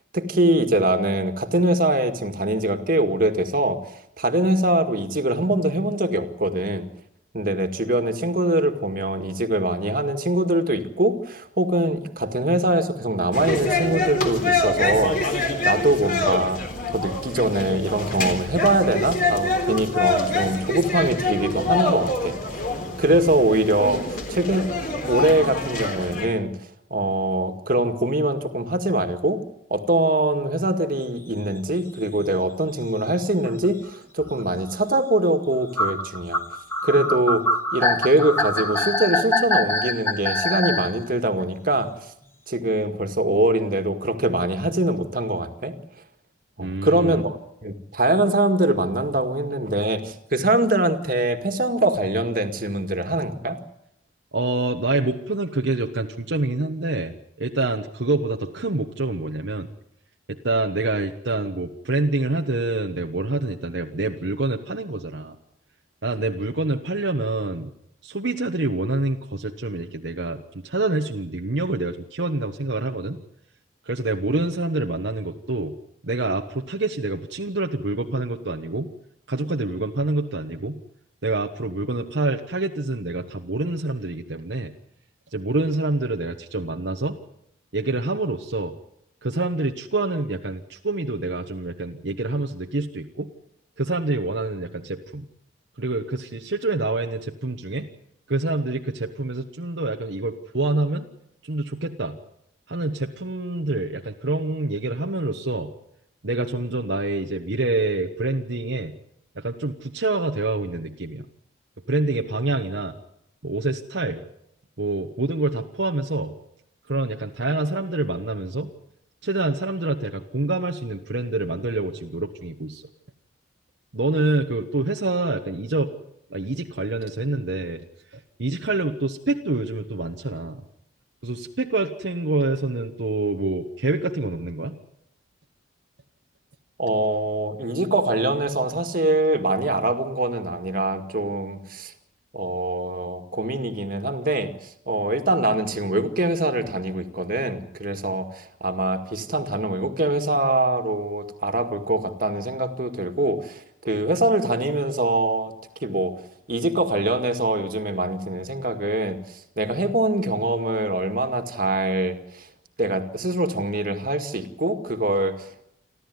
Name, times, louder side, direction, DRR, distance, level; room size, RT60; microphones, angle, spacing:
voice 1, 0.1-6.9 7.3-16.6 16.9-22.4 23.0-24.7 25.1-29.4 29.7-36.4 36.8-37.5 37.7-41.9 42.5-45.8 46.6-47.4 47.6-53.6 136.8-141.9 142.3-155.5 155.8-156.2 156.5-162.5 162.8-165.5, right 1 dB, 45° right, 8 dB, 2.0 m, -23 dB
sound 1, 13.3-26.3, left 2 dB, 45° left, 4.0 m, -25 dB
sound 2, 31.8-31.9 32.2-32.4 33.2-33.3 33.5-33.6 34.2-34.4 35.0-35.1 35.8-40.9, left 1 dB, 15° left, 2.2 m, -23 dB
voice 2, 46.6-47.2 54.3-59.7 60.3-65.3 66.0-67.7 68.0-73.2 73.9-75.7 76.0-78.9 79.3-80.8 81.2-84.7 85.3-87.2 87.7-88.7 89.2-93.3 93.8-95.3 95.8-97.9 98.3-101.1 101.4-102.2 102.7-105.7 106.2-108.9 109.4-111.2 111.9-112.9 113.4-114.2 114.8-116.3 116.9-118.7 119.2-122.8 123.9-125.9 126.3-127.8 128.1-130.6 131.2-134.7, right 2 dB, 70° right, 3 dB, 1.2 m, -26 dB
29.0 x 12.5 x 9.5 m, 0.78 s
head